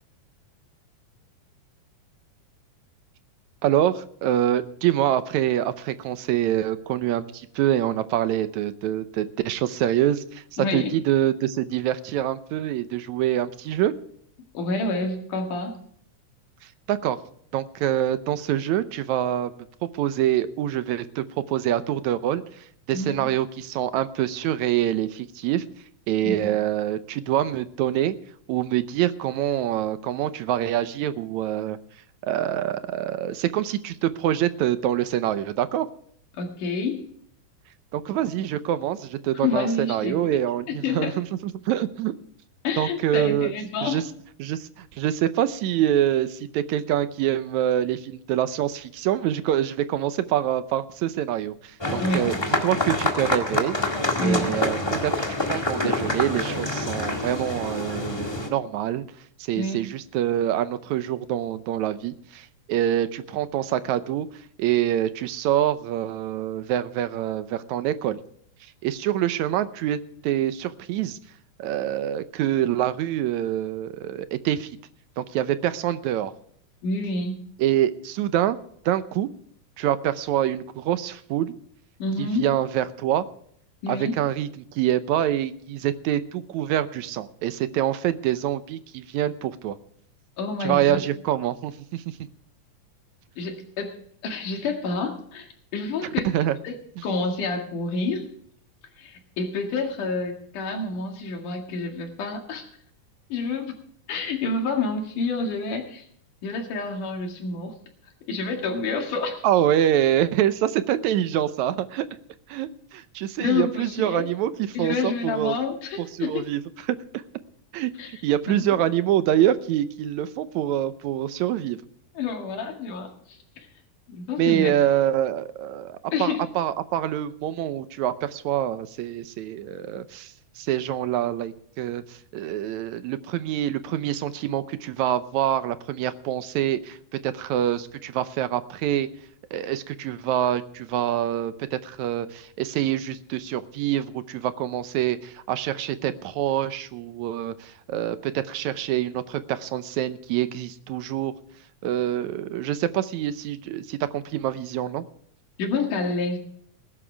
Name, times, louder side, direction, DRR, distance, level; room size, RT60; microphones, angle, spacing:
voice 1, 3.6-10.4 10.7-13.9 16.9-17.2 17.5-19.5 19.9-22.4 22.9-25.6 26.1-28.2 28.5-31.8 32.2-35.9 37.9-41.3 41.7-42.1 42.8-43.5 43.8-44.0 44.4-52.4 52.6-53.8 54.2-59.1 59.5-64.3 64.6-68.2 68.8-71.2 71.6-74.8 75.2-76.3 77.6-78.6 78.9-79.3 79.8-81.5 82.2-83.3 83.9-89.8 90.6-92.0 96.3-96.6 109.4-112.1 112.5-114.5 114.8-115.6 116.0-116.6 116.9-117.2 117.7-117.9 118.2-121.8 124.4-139.1 139.5-151.3 151.8-155.0, right 12 dB, 75° right, 13 dB, 2.0 m, -25 dB
voice 2, 10.6-10.9 14.5-15.7 22.9-23.3 26.2-26.5 36.3-37.1 39.4-41.1 42.6-44.0 52.0-52.3 54.2-54.6 59.6-59.8 76.8-77.4 82.0-82.5 83.8-84.1 90.4-91.0 93.4-93.9 94.2-96.3 96.6-96.8 97.0-98.3 99.0-102.7 103.3-103.8 104.1-106.1 106.4-107.7 108.3-109.4 113.4-114.2 114.7-116.5 118.0-118.8 122.2-123.7 124.1-124.7 126.1-126.4 155.6-156.4, left 3 dB, 85° left, 3 dB, 3.6 m, -28 dB
sound 1, 51.8-58.5, left 2 dB, 15° left, 0.8 m, -26 dB
20.0 x 11.0 x 3.4 m, 0.63 s
omnidirectional pair, 3.6 m